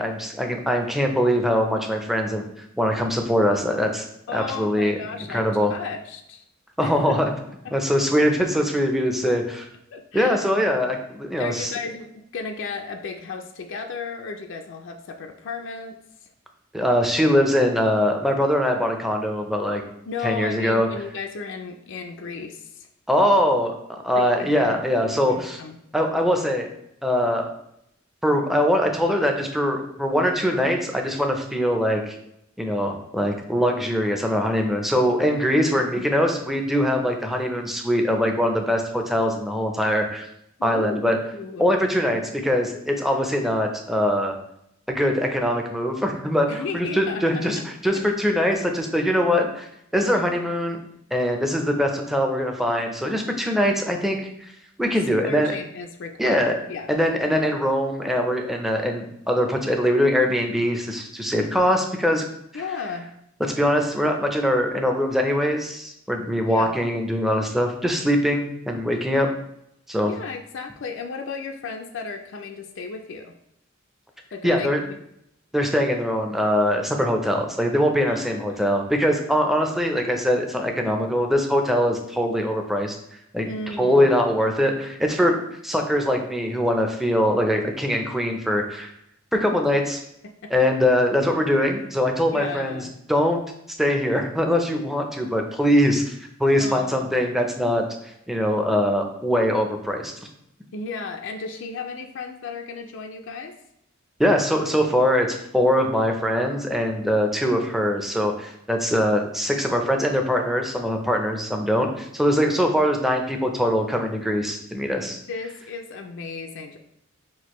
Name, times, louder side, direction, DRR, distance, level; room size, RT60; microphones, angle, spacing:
voice 1, 0.0-2.4 2.8-4.1 4.3-5.0 5.3-5.7 6.8-7.3 7.7-9.7 10.1-11.7 16.7-19.8 20.2-20.9 23.1-25.6 25.9-26.7 27.0-27.5 28.2-32.2 32.6-40.3 40.6-41.2 41.6-44.4 44.9-49.7 49.9-50.8 51.1-54.5 54.8-55.5 56.2-56.5 56.9-62.2 63.6-69.3 69.9-70.1 74.4-74.8 75.5-83.0 83.3-83.5 83.8-85.4 85.6-88.9 89.3-90.0 90.5-93.4 93.8-96.1 96.4-97.9 98.3-100.1 104.2-115.2, equal, ahead, 2 dB, 0.5 m, -22 dB
voice 2, 4.3-6.4 6.8-7.2 7.6-7.9 9.9-10.4 11.4-16.3 20.1-22.9 24.1-25.8 35.9-36.1 40.6-41.7 46.5-47.6 47.9-48.0 55.2-56.9 62.5-63.1 66.5-66.8 70.1-73.3 74.3-75.0 78.1-78.7 83.4-84.2 90.2-90.7 92.3-92.9 96.6-97.2 100.7-103.6 115.3-116.8, left 4 dB, 65° left, 4 dB, 0.4 m, -34 dB
6.0 x 2.5 x 3.0 m, 0.78 s
head